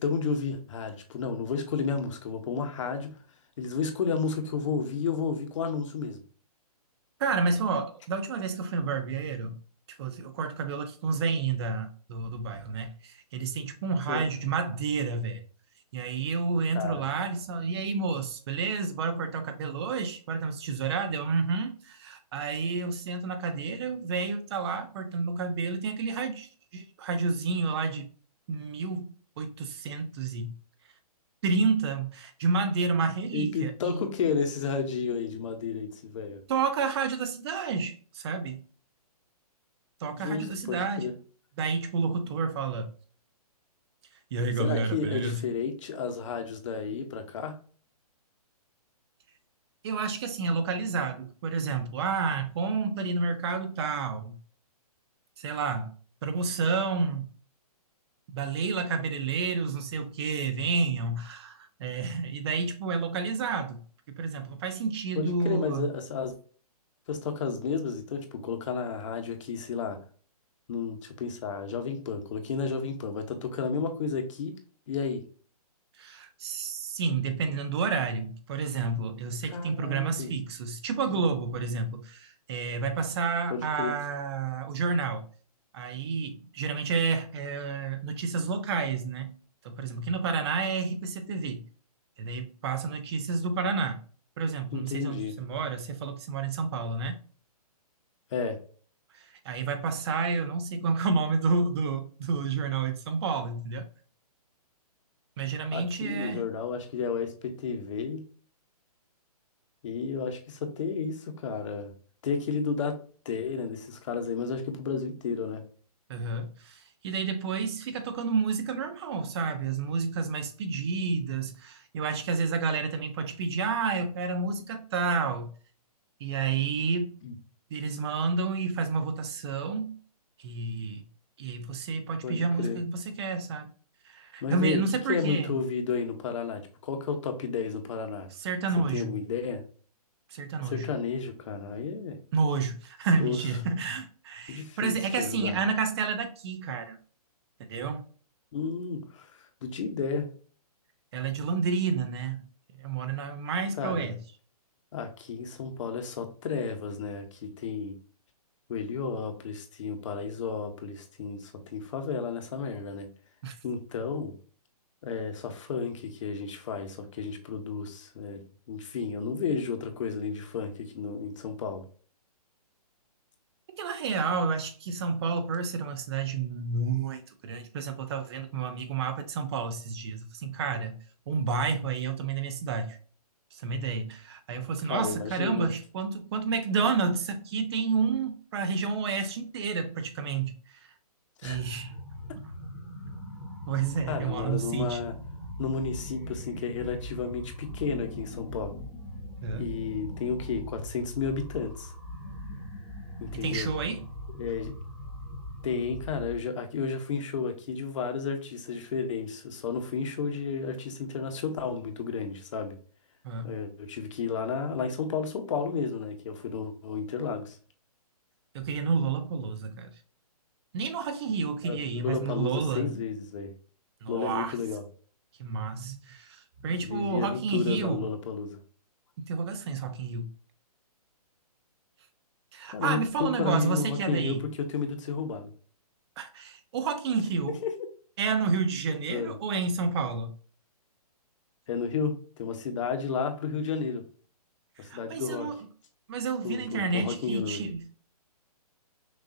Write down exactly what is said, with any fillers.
tão de ouvir rádio. Tipo, não, não vou escolher minha música, eu vou pôr uma rádio, eles vão escolher a música que eu vou ouvir e eu vou ouvir com o anúncio mesmo. Cara, mas, ó, da última vez que eu fui no barbeiro, tipo, eu corto o cabelo aqui com os veinhos da, do, do bairro, né? Eles têm, tipo, um Sei. rádio de madeira, velho. E aí eu entro Cara, lá, eles falam, e aí, moço, beleza? Bora cortar o cabelo hoje? Bora dar uma tesourada? Eu, uhum. Aí eu sento na cadeira, o velho tá lá cortando meu cabelo e tem aquele radi- radiozinho lá de mil oitocentos e trinta de madeira, uma E, e relíquia. toca o que nesses radinhos aí de madeira aí desse velho? Toca a rádio da cidade, sabe? Toca a rádio da Justo, pode cidade. crer. Daí, tipo, o locutor fala: E aí, Será galera, que é beleza? diferente as rádios daí pra cá? Eu acho que assim, é localizado. Por exemplo, ah, compre no mercado tal. Sei lá, promoção da Leila Cabeleireiros, não sei o que, venham. É, e daí, tipo, é localizado. Porque, por exemplo, não faz Pode crer, mas sentido. as, as pessoas tocam as mesmas, então, tipo, colocar na rádio aqui, sei lá, num, deixa eu pensar, Jovem Pan, coloquei na Jovem Pan, vai estar tocando a mesma coisa aqui, e aí? Sim, dependendo do horário. Por exemplo, eu sei que tem programas Caraca, fixos, tipo a Globo, por exemplo. É, vai passar pode crer. a, o jornal. Aí, geralmente é, é notícias locais, né? Então, por exemplo, aqui no Paraná é R P C T V. E daí passa notícias do Paraná. Por exemplo, não sei onde você Entendi. mora, você falou que você mora em São Paulo, né? É, Aí vai passar, eu não sei qual que é o nome do, do, do jornal aí de São Paulo, entendeu? Mas geralmente aqui o é. jornal acho que é o S P T V, e eu acho que só tem isso, cara. Tem aquele do Datena, desses caras aí, mas eu acho que é pro Brasil inteiro, né? Aham. E daí depois fica tocando música normal, sabe? As músicas mais pedidas. Eu acho que às vezes a galera também pode pedir, ah, eu quero a música tal. E aí eles mandam e faz uma votação e, e aí você pode pedir Pode a música que crer. você quer, sabe? Eu Mas e me- aí, não o que sei que por é muito quê. ouvido aí no Paraná? Tipo, qual que é o top dez do Paraná? Você tem Sertanojo. alguma ideia? Sertanojo. Sertanejo, cara, aí é. Nojo. Mentira. Osso, Por exemplo, é difícil, que tá assim, a Ana ligado? Castela é daqui, cara. Entendeu? Hum, não tinha ideia. Ela é de Londrina, né? Eu moro na- mais pra Cara, oeste. aqui em São Paulo é só trevas, né? Aqui tem o Heliópolis, tem o Paraisópolis, tem, só tem favela nessa merda, né? Então, é só funk que a gente faz, só que a gente produz. É, enfim, eu não vejo outra coisa além de funk aqui no, em São Paulo. É que na real, eu acho que São Paulo, por ser uma cidade muito grande, por exemplo, eu tava vendo com meu amigo o mapa de São Paulo esses dias. Eu falei assim, cara, um bairro aí é o tamanho da minha cidade. Pra você ter uma ideia. Aí eu falei assim, Ah, eu nossa, caramba, imagino. quanto, quanto McDonald's aqui tem um pra região oeste inteira, praticamente. E, pois é, eu Cara, eu moro no moro sítio. numa, num município assim que é relativamente pequeno aqui em São Paulo. É. E tem o quê? quatrocentos mil habitantes, E tem show entendeu? aí? É, tem, cara, eu já, aqui, eu já fui em show aqui de vários artistas diferentes. Eu só não fui em show de artista internacional muito grande, sabe? É. É, eu tive que ir lá, na, lá em São Paulo, São Paulo mesmo, né? Que eu fui no, no Interlagos. Eu queria ir no Lollapalooza, cara. Nem no Rock in Rio eu Eu queria fui ir, no mas no Lollapalooza seis Lola, vezes, velho. Lola é muito nossa, legal. que massa. Porque, tipo, Vivi Rock in aventuras lá no Rio, Lollapalooza. interrogações Rock in Rio. Cara, eu Ah, me não fala um tenho coragem negócio, de ir no você que é Rock in Rio daí. porque eu tenho medo de ser roubado. O Rock in Rio é no Rio de Janeiro É, ou é em São Paulo? é no Rio? Tem uma cidade lá pro Rio de Janeiro. A cidade do Mas eu rock. não, mas eu vi na Pro, pro, pro internet Rock in que Rio, né? ti-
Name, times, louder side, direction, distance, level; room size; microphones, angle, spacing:
voice 1, 0.0-3.2 3.6-6.2 14.1-14.3 16.7-17.0 33.3-36.4 40.2-41.1 44.6-47.6 65.1-66.3 67.1-70.0 70.7-74.6 74.9-75.2 79.5-80.3 81.1-81.2 83.5-84.0 94.7-95.4 98.3-98.6 105.7-108.3 109.8-111.9 112.2-113.0 113.2-115.6 127.2-127.3 132.2-132.8 134.4-134.8 135.1-138.3 138.9-139.6 140.6-142.2 143.2-143.4 144.5-145.6 148.5-150.3 153.8-154.1 154.9-158.0 158.7-163.1 163.6-164.4 165.0-168.4 168.7-171.8 184.9-185.7 191.4-191.6 194.1-195.1 195.6-198.8 199.5-201.9 203.2-203.7 204.4-204.7 205.6-212.8 213.4-217.6 221.6-223.5 224.1-224.8 226.8-228.6 232.7-235.5 237.6-237.7 239.1-239.4 241.7-244.0 244.8-245.5 246.4-247.7, left 5 dB, 50° left, 1.0 m, -32 dB
voice 2, 7.2-9.6 10.0-15.4 15.9-28.1 28.5-29.1 29.4-30.5 31.4-34.1 36.5-38.6 40.0-41.1 41.6-42.9 44.3-45.4 49.8-54.4 55.4-55.9 56.2-57.3 58.3-63.8 64.2-65.9 76.0-85.3 85.7-89.4 89.6-91.6 92.2-94.0 94.4-97.2 99.1-103.9 105.4-106.5 116.1-125.5 126.2-127.1 127.7-130.0 130.4-131.0 131.4-133.7 134.0-135.5 138.4-139.2 140.3-140.9 142.3-147.0 147.7-148.0 151.1-152.5 152.8-154.2 163.4-163.6 173.8-181.0 181.3-183.0 183.5-190.8 191.4-191.9 193.7-195.0 199.4-199.7 203.3-204.0 213.2-213.5 218.5-219.9 220.7-223.0 224.0-224.5 225.4-228.1 229.2-230.3 232.5-234.4 236.2-237.6 238.2-240.3 244.8-245.6 246.1-247.9, right 4 dB, 40° right, 0.9 m, -30 dB
sound 1, 191.4-206.4, left 1 dB, 5° left, 0.9 m, -40 dB
6.2 x 2.7 x 2.7 m
hypercardioid pair, 145°, 20 cm